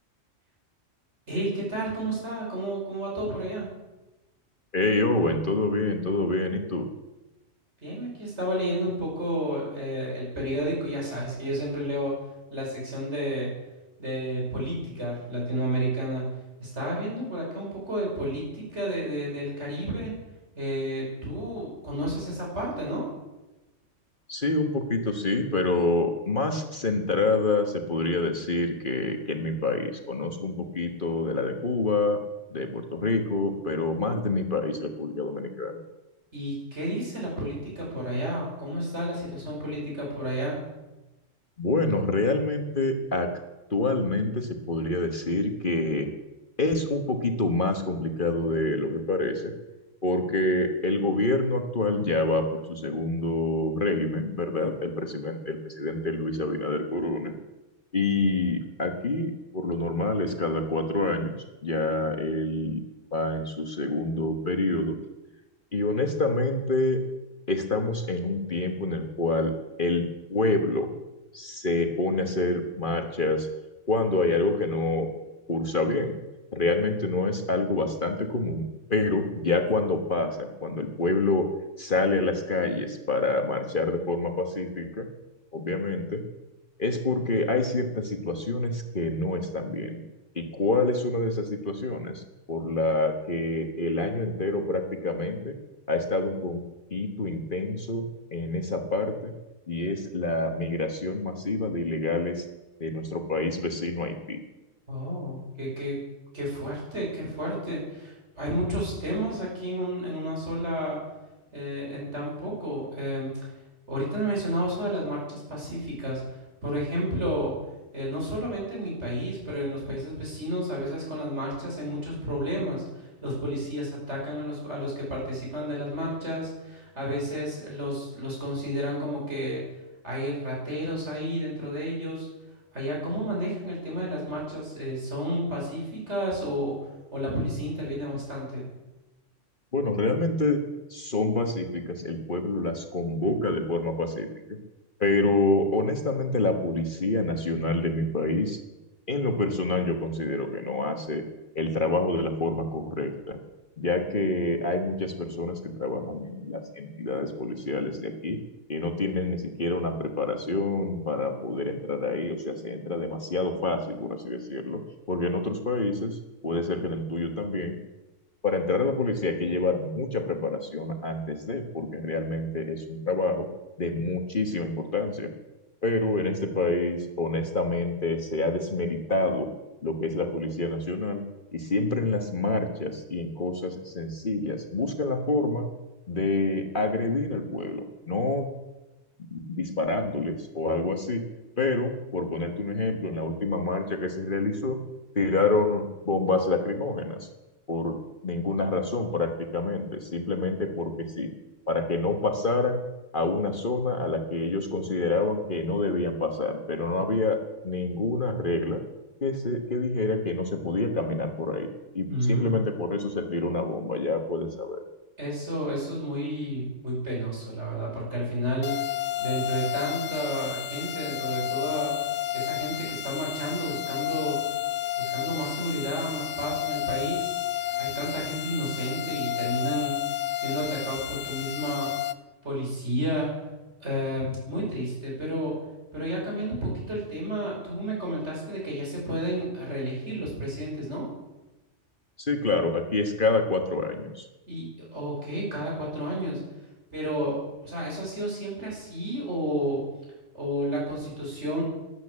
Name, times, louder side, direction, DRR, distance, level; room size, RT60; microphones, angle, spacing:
voice 1, 1.3-3.7 7.8-12.1 12.5-13.5 14.0-16.3 16.6-20.2 20.6-23.1 36.3-40.6 104.9-106.0 106.3-111.0 111.5-113.3 113.9-117.5 117.9-129.6 130.0-132.3 132.7-136.8 137.1-138.7 212.1-212.6 215.2-218.8 219.2-221.9 222.3-224.4 225.0-229.9 230.3-231.9 232.4-233.3 233.8-235.6 235.9-241.1 244.5-246.4 246.9-249.8 250.3-251.6, equal, 60° right, -3 dB, 6.2 m, -31 dB
voice 2, 4.7-6.9 24.3-32.2 32.5-35.8 41.6-43.3 43.7-46.1 46.6-49.5 50.0-57.3 57.9-61.3 61.6-62.8 63.1-65.0 65.7-67.0 67.5-69.5 69.8-70.9 71.3-73.5 73.9-75.1 75.5-76.1 76.5-81.5 81.8-85.1 85.5-86.2 86.8-90.0 90.3-92.2 92.5-95.5 95.9-96.6 96.9-99.3 99.7-102.4 102.8-104.4 139.7-140.6 140.9-144.6 145.0-148.6 149.1-151.2 151.5-153.4 153.8-158.4 158.7-164.8 165.1-166.2 166.4-167.8 168.4-173.5 173.8-175.3 175.8-179.5 179.8-181.2 181.5-185.7 186.1-188.5 189.3-191.2 191.6-194.8 195.1-197.3 197.7-198.0 198.2-201.3 201.7-202.8 203.1-207.4 207.6-208.8 209.2-211.7 211.9-214.8 242.2-244.3, left 2 dB, 40° left, 5 dB, 1.5 m, -27 dB
sound 1, 218.6-232.1, left 14 dB, 70° left, 1.0 m, -31 dB
13.0 x 11.0 x 8.6 m, 1.0 s
omnidirectional pair, 1.3 m